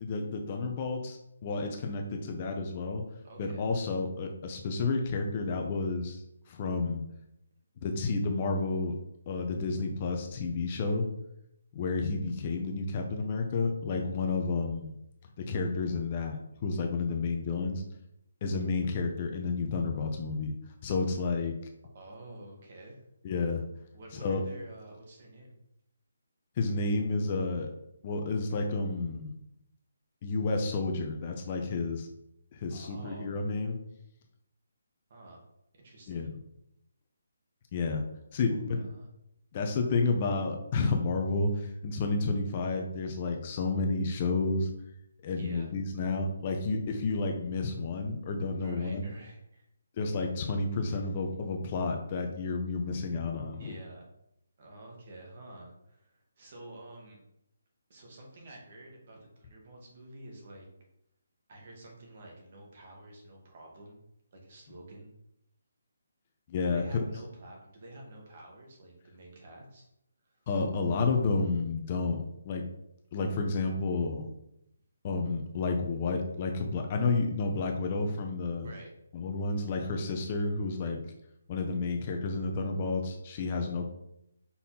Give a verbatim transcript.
the the Thunderbolts, well, it's connected to that as well, but Okay. also a, a specific character that was from the T the Marvel uh the Disney Plus T V show where he became the new Captain America. Like one of um the characters in that, who was like one of the main villains, is a main character in the new Thunderbolts movie. So it's like, Oh, okay. yeah. What what are So their uh what's their name? his name is uh well is like um U S Soldier. That's like his his Oh, superhero name. huh. Yeah. Interesting. Yeah. See, but Uh that's the thing about Marvel in twenty twenty-five. There's like so many shows and yeah. movies now. Like you, if you like miss one or don't know Right, one, right. there's like twenty percent of a, of a plot that you're you're missing out on. Yeah. Okay, huh. So um so something I heard about the Thunderbolts movie is like I heard something like no powers, no problem, like a slogan. Do Yeah, they have because no pla do they have no powers, like the main cast? uh, a lot of them don't like like for example, um, like what like a black. I know you know Black Widow from the Right. old ones. Like her sister, who's like one of the main characters in the Thunderbolts. She has no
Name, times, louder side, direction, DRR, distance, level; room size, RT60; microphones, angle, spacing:
voice 1, 0.0-3.0 3.4-7.0 7.8-9.0 9.3-11.1 11.7-14.9 15.4-17.8 18.4-20.5 20.8-21.6 23.2-23.6 24.1-24.4 26.6-27.7 28.0-29.3 30.2-32.1 32.5-33.8 36.1-36.3 37.7-38.0 38.3-38.8 39.5-44.7 45.2-49.0 50.0-53.7 66.5-67.0 70.5-72.7 73.1-74.2 75.0-78.7 79.1-81.0 81.5-83.9, left 3 dB, 30° left, 3 dB, 0.7 m, -31 dB
voice 2, 3.2-3.6 21.9-23.0 23.9-25.6 32.7-33.3 35.1-35.4 35.7-36.3 38.5-39.1 45.3-45.8 48.5-49.7 50.8-51.1 53.5-54.0 54.6-57.2 57.9-60.7 61.5-64.0 64.3-65.1 66.6-69.9 70.2-70.5 78.6-78.9, right 1 dB, 40° right, -1 dB, 2.0 m, -49 dB
5.5 x 4.1 x 4.3 m, 0.79 s
hypercardioid pair, 170°, 0 cm